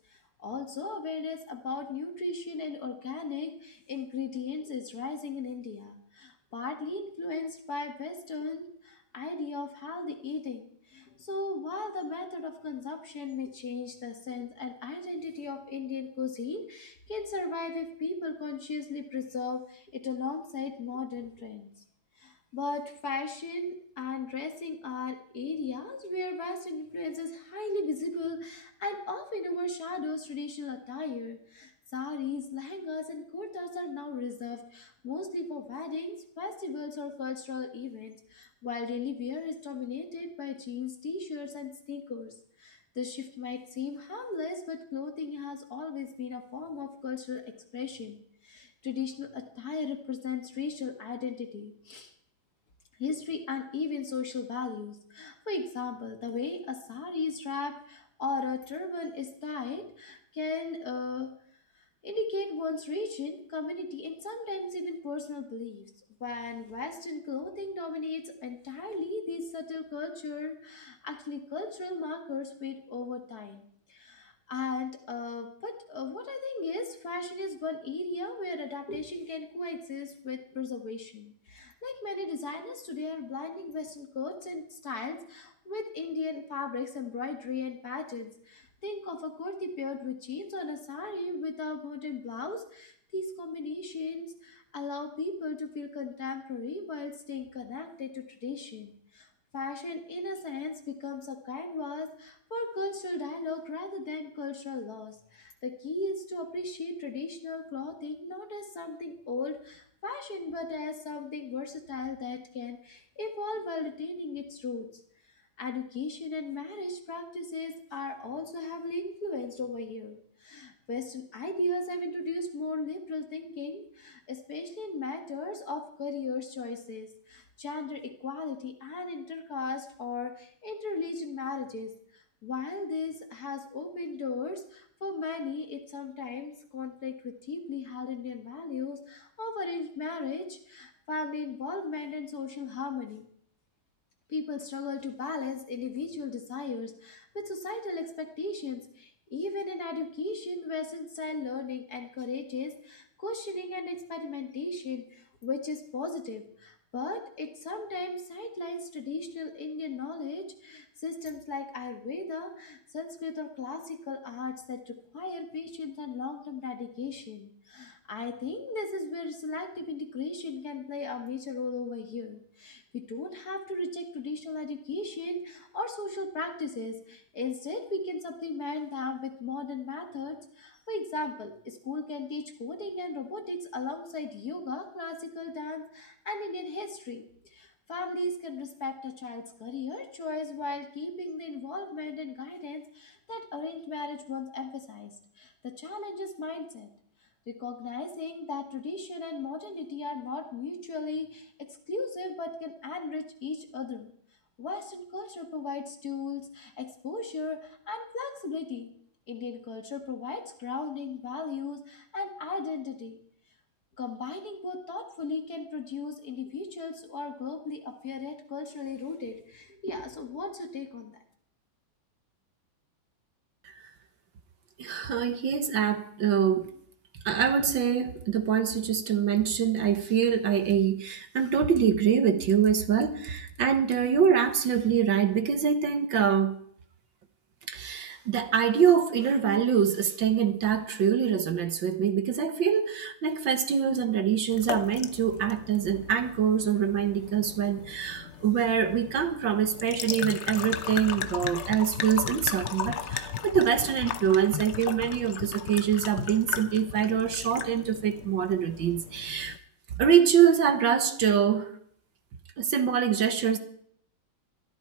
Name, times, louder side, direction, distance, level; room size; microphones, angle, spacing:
voice 1, 0.1-21.7 22.2-42.3 42.6-48.2 48.4-52.1 53.0-61.3 62.0-65.9 66.2-99.3 99.5-114.9 115.6-143.3 144.3-187.2 187.5-196.9 197.5-204.1 204.6-208.9 209.3-213.2 214.0-221.2, left 3 dB, 50° left, 2.3 m, -36 dB
voice 2, 224.8-226.8 227.3-236.6 237.7-259.6 260.0-261.7 262.6-263.6, right 8 dB, 70° right, 1.9 m, -25 dB
sound 1, 244.5-259.6, left 8 dB, 85° left, 0.6 m, -36 dB
21.5 x 13.5 x 4.7 m
omnidirectional pair, 2.2 m